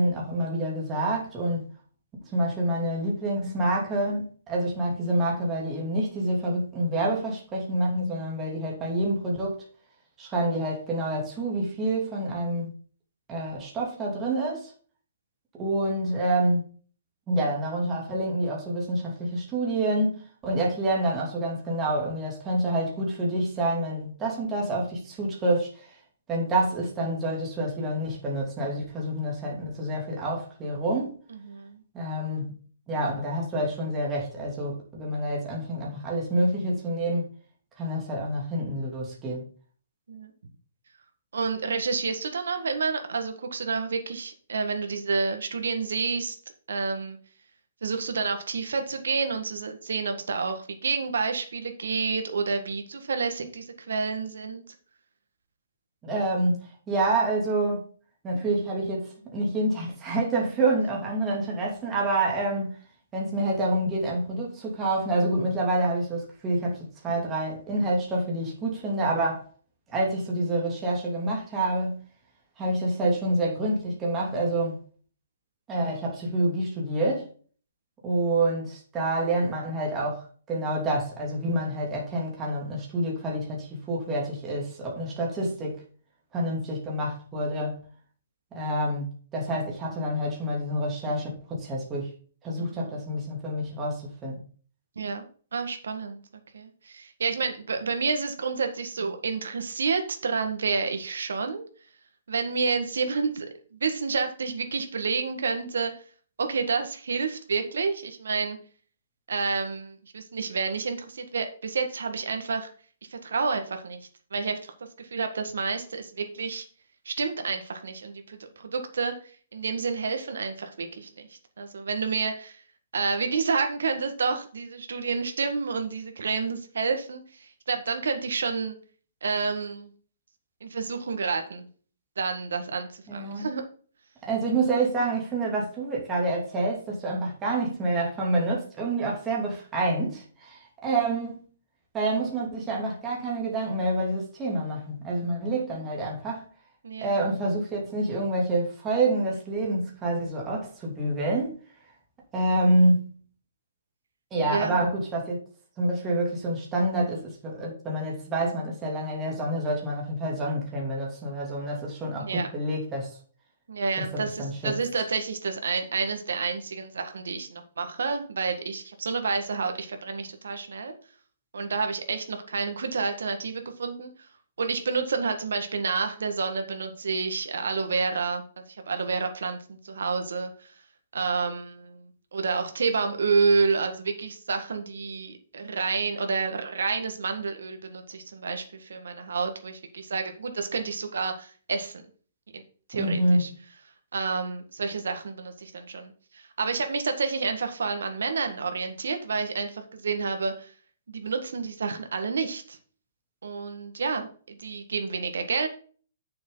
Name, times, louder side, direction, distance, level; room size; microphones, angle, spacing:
voice 1, 0.0-1.6 2.1-9.6 10.2-12.7 13.3-14.7 15.6-16.7 17.3-25.9 26.3-31.2 31.9-32.5 32.9-37.3 37.8-39.5 56.0-57.8 58.2-62.7 63.1-69.5 69.9-72.0 72.6-74.8 75.7-77.3 78.0-85.8 86.3-87.8 88.5-92.1 92.4-94.4 133.1-133.5 134.2-141.4 141.9-146.4 147.0-151.6 152.3-153.1 154.3-155.4 155.8-163.2 164.0-164.7 192.9-193.5, right 1 dB, 15° right, 2.8 m, -27 dB
voice 2, 31.3-31.8 40.1-40.3 41.3-46.3 46.7-47.2 47.8-54.6 92.6-93.0 94.9-95.3 95.5-96.2 96.5-101.6 102.3-103.5 103.8-106.0 106.4-108.6 109.3-112.7 113.1-114.0 114.3-116.6 117.0-119.2 119.5-122.6 122.9-128.8 129.2-129.9 130.6-131.7 132.2-133.6 146.8-147.2 154.4-154.8 162.2-162.5 163.7-170.9 171.5-174.1 174.6-178.4 178.9-180.5 181.1-192.0 192.5-192.6 192.9-193.5 194.1-200.7 201.1-202.8 203.4-205.7, right 4 dB, 90° right, 1.7 m, -29 dB
9.1 x 6.8 x 3.9 m
hypercardioid pair, 160°, 0 cm